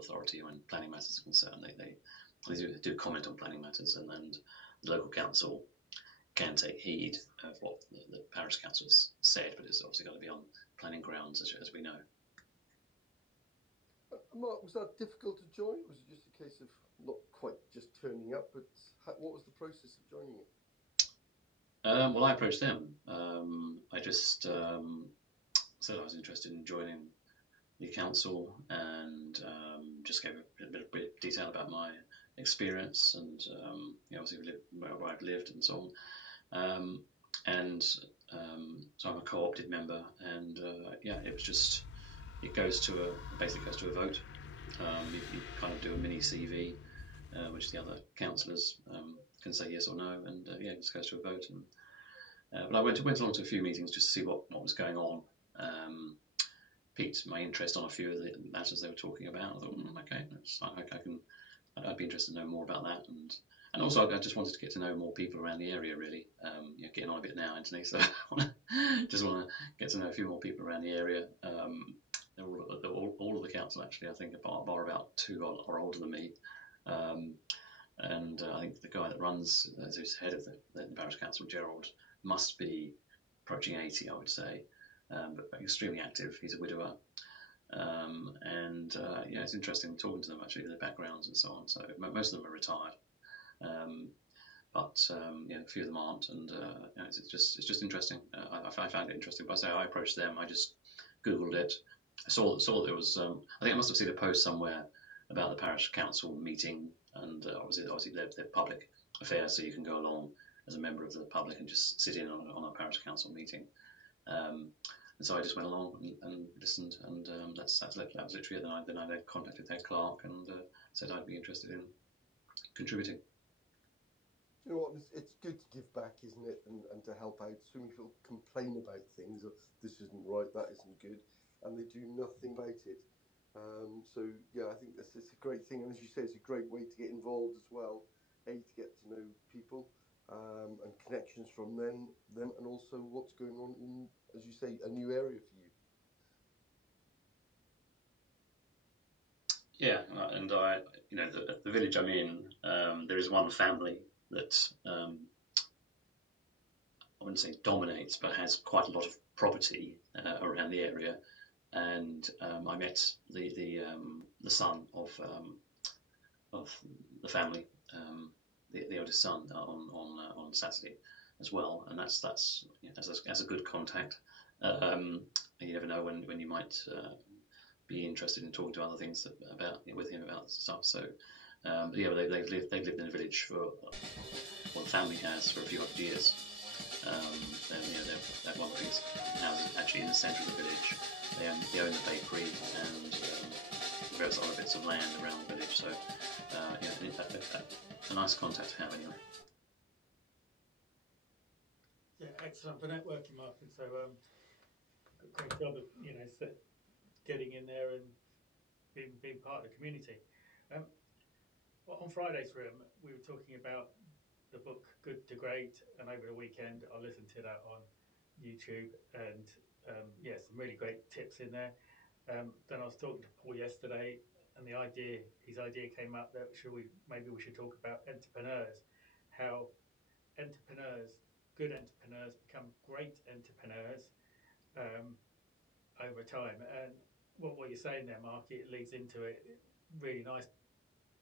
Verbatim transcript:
authority when planning matters are concerned. They, they, they do, do comment on planning matters, and then the local council can take heed of what the, the parish council's said, but it's obviously got to be on planning grounds, as, as we know. Uh, Mark, was that difficult to join? Was it just a case of not quite just turning up, but how, what was the process of joining it? Um, well, I approached them. Um, I just um, said I was interested in joining the council, and um, just gave a bit, a bit of detail about my experience and um, you know, obviously where I've lived and so on. Um, and um, so I'm a co-opted member, and uh, yeah, it was just it goes to a basically goes to a vote. Um, you, you kind of do a mini C V, uh, which the other councillors um, can say yes or no, and uh, yeah, it just goes to a vote. And uh, but I went went along to a few meetings just to see what what was going on. Um, piqued my interest on a few of the matters they were talking about. I thought, mm, okay, that's, I, I can. I'd be interested to know more about that, and and also I just wanted to get to know more people around the area. Really, um, you're getting on a bit now, Anthony. So I just want to get to know a few more people around the area. Um, they're all, they're all, all of the council actually, I think, bar, bar about two are, are older than me, um, and uh, I think the guy that runs, as who's head of the, the parish council, Gerald, must be approaching eighty, I would say, um, but extremely active. He's a widower. Um, and uh, yeah, it's interesting talking to them actually, their backgrounds and so on. So most of them are retired, um, but um, yeah, a few of them aren't, and uh, you know, it's, it's just it's just interesting. Uh, I, I found it interesting. But I say I approached them. I just googled it. I saw saw there was. Um, I think I must have seen a post somewhere about the parish council meeting, and uh, obviously obviously they're, they're public affairs, so you can go along as a member of the public and just sit in on, on a parish council meeting. Um, And so I just went along and, and listened, and um, that's, that's that was literally it. Then I then I then contacted their clerk and uh, said I'd be interested in contributing. You know what? It's, it's good to give back, isn't it? And, and to help out. So many people complain about things. Of, this isn't right. That isn't good, and they do nothing about it. Um, so yeah, I think that's it's a great thing, and as you say, it's a great way to get involved as well. A, to get to know people. Um, and connections from them, them, and also what's going on in, as you say, a new area for you. Yeah, and I, you know, the, the village I'm in, um, there is one family that um, I wouldn't say dominates, but has quite a lot of property uh, around the area. And um, I met the the um, the son of um, of the family. Um, The, the eldest son on on uh, on Saturday as well, and that's that's you know, as a, as a good contact. Um, and you never know when when you might uh, be interested in talking to other things that, about you know, with him about stuff. So um, but yeah, they, they've lived they've lived in a village for well, the family has for a few hundred years. Um, and, you know, they're, they're one of the biggest houses actually in the centre of the village. They own, they own the bakery and um, various other bits of land around the village. So uh, yeah, a, a, a nice contact to have anyway. Yeah, excellent for networking, Martin. So um, great job of you know so getting in there and being being part of the community. Um, well, on Friday's room, we were talking about the book Good to Great, and over the weekend I listened to that on YouTube, and um, yeah, some really great tips in there. Um, then I was talking to Paul yesterday, and the idea, his idea came up that should we maybe we should talk about entrepreneurs, how entrepreneurs, good entrepreneurs, become great entrepreneurs um, over time. And what what you're saying there, Mark, it leads into it. Really nice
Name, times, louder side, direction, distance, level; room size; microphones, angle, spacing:
voice 1, 0.0-5.6 5.9-12.0 21.0-21.1 21.8-25.1 25.5-27.1 27.8-37.0 37.3-44.2 44.7-47.1 47.3-55.2 55.5-56.1 56.4-56.6 57.0-71.9 72.1-81.9 82.2-82.9 83.5-92.9 93.2-94.1 94.4-108.8 109.1-121.9 122.8-123.2 149.5-150.8 151.1-154.0 154.3-155.3 155.6-155.7 157.2-161.4 161.7-165.6 165.8-166.0 166.5-167.6 167.9-168.3 168.7-183.9 184.3-186.4 186.7-193.6 194.1-197.6 198.1-199.2, right 3 dB, 75° right, 0.9 m, -38 dB
voice 2, 14.1-20.4 124.6-133.0 133.5-138.0 138.5-139.9 140.3-145.7, equal, 5° left, 0.4 m, -46 dB
sound 1, 41.1-48.0, left 5 dB, 80° left, 0.3 m, -47 dB
sound 2, 183.9-199.4, right 1 dB, 30° right, 0.9 m, -43 dB
voice 3, 202.2-204.7 205.2-206.5 206.9-207.0 207.2-208.1 208.9-210.9 211.9-214.1 214.5-217.8 218.4-229.7 230.4-231.2 231.6-234.1 234.4-235.2 236.0-237.0 237.3-240.4, equal, 50° right, 1.4 m, -47 dB
2.9 x 2.6 x 3.7 m
head